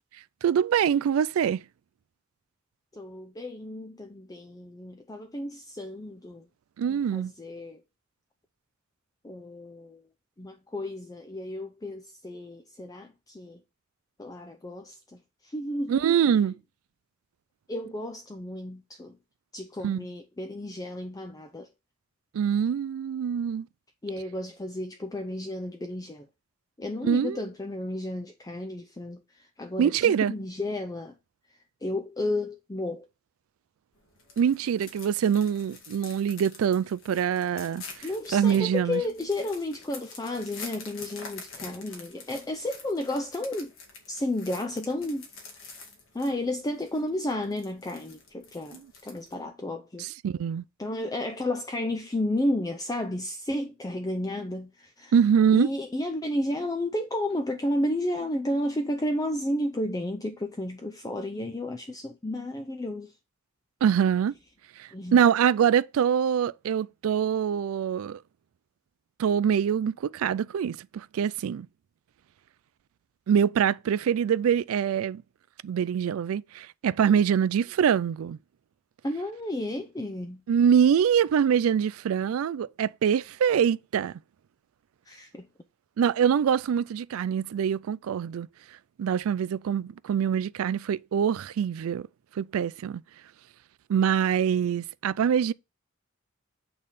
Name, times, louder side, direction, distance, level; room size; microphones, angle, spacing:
voice 1, 0.4-1.6 6.8-7.3 15.9-16.5 19.8-20.0 22.3-23.7 27.0-27.4 29.8-30.3 34.4-39.0 48.7-48.8 50.0-50.6 55.1-55.7 63.8-64.3 64.8-68.2 69.2-71.7 73.3-75.2 75.6-78.4 80.5-84.2 86.0-88.5 89.0-92.1 92.4-93.0 93.9-95.5, right 8 dB, 80° right, 0.3 m, -24 dB
voice 2, 2.9-6.4 6.9-7.8 9.2-10.0 10.4-13.6 14.2-16.0 17.7-19.2 19.5-21.7 24.0-26.3 26.8-31.1 31.8-33.1 38.0-43.7 44.1-45.3 46.1-50.1 50.8-55.1 55.5-63.1 64.9-65.2 79.0-80.4 85.1-85.5, left 1 dB, 20° left, 0.5 m, -32 dB
sound 1, 33.9-49.4, left 4 dB, 70° left, 1.8 m, -47 dB
8.5 x 3.5 x 4.1 m
head